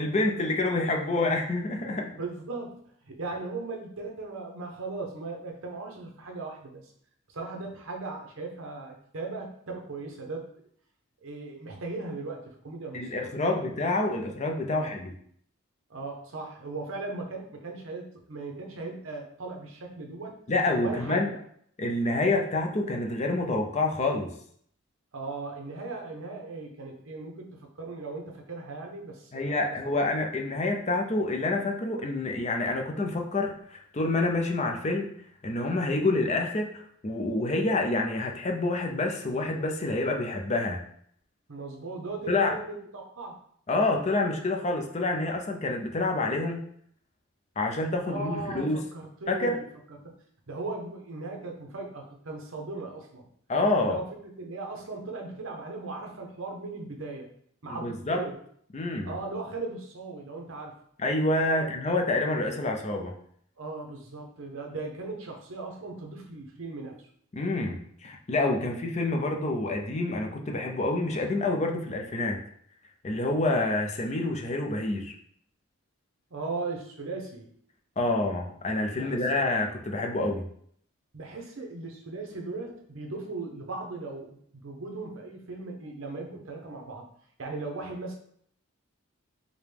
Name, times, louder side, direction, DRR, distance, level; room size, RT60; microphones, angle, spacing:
voice 1, 0.0-2.1 12.9-15.1 20.5-21.3 21.8-24.3 29.3-35.1 35.4-36.7 37.0-40.8 42.3-42.5 43.7-46.6 47.6-48.8 49.3-49.6 53.5-54.0 57.7-58.2 58.7-59.2 61.0-63.1 67.3-72.4 73.0-75.1 78.0-80.4, left 2 dB, 30° left, 2 dB, 0.5 m, -27 dB
voice 2, 1.9-6.8 7.3-10.5 11.2-13.6 14.7-15.0 15.9-20.4 20.8-21.4 25.1-30.0 41.5-43.4 48.0-49.6 50.0-50.1 50.5-53.3 53.8-54.0 54.4-57.3 57.6-58.3 59.1-60.7 61.5-62.0 63.6-67.0 68.6-68.8 76.3-77.5 79.0-79.3 81.1-87.1 87.4-88.1, right 3 dB, 70° right, 2 dB, 0.8 m, -38 dB
4.8 x 2.2 x 3.4 m, 0.65 s
head